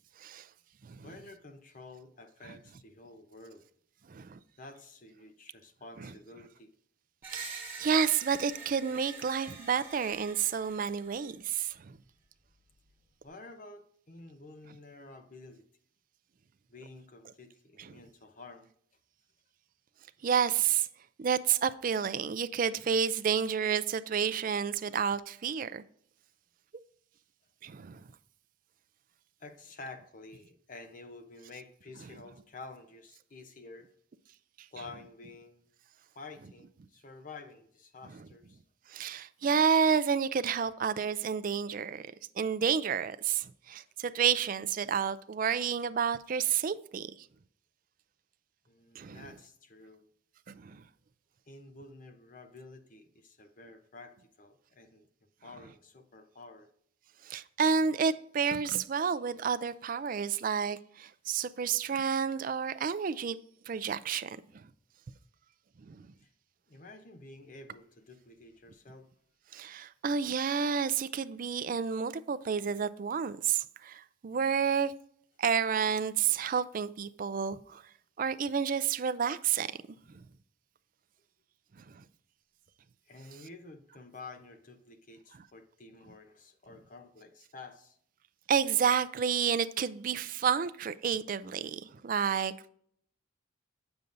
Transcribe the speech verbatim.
Weather control affects the whole world. That's a huge responsibility. Yes, but it could make life better in so many ways. What about invulnerability? Being completely immune to harm? Yes, that's appealing. You could face dangerous situations without fear. Exactly, and it would be make physical challenges easier, climbing, fighting, surviving disasters. Yes, and you could help others in dangers in dangerous situations without worrying about your safety. Mm, that's true. Invulnerability is a very practical and empowering superpower. And it pairs well with other powers like super strength or energy projection. Imagine being able to duplicate yourself. Oh yes, you could be in multiple places at once. Work, errands, helping people, or even just relaxing. And you could combine your duplicates for teamworks or complex tasks. Exactly, and it could be fun creatively, like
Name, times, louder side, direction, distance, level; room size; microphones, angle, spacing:
voice 1, 1.0-3.7 4.6-6.7 13.2-15.6 16.7-18.7 29.4-33.9 34.7-35.7 36.1-38.6 48.7-50.0 51.5-55.1 55.4-56.7 65.8-66.3 66.7-69.1 83.1-88.0, left 3 dB, 40° left, 0.7 m, -50 dB
voice 2, 4.1-4.4 6.0-6.1 7.3-12.0 17.8-17.9 20.2-20.9 21.2-25.8 27.6-28.0 38.9-42.1 42.4-47.1 49.0-49.2 50.5-50.8 57.2-63.4 63.7-64.6 65.8-66.1 69.5-74.9 75.4-77.8 78.2-79.8 81.9-82.0 88.5-92.7, right 7 dB, 45° right, 0.3 m, -30 dB
Screech, 7.2-11.2, right 5 dB, 10° right, 1.7 m, -45 dB
7.8 x 6.9 x 2.6 m
head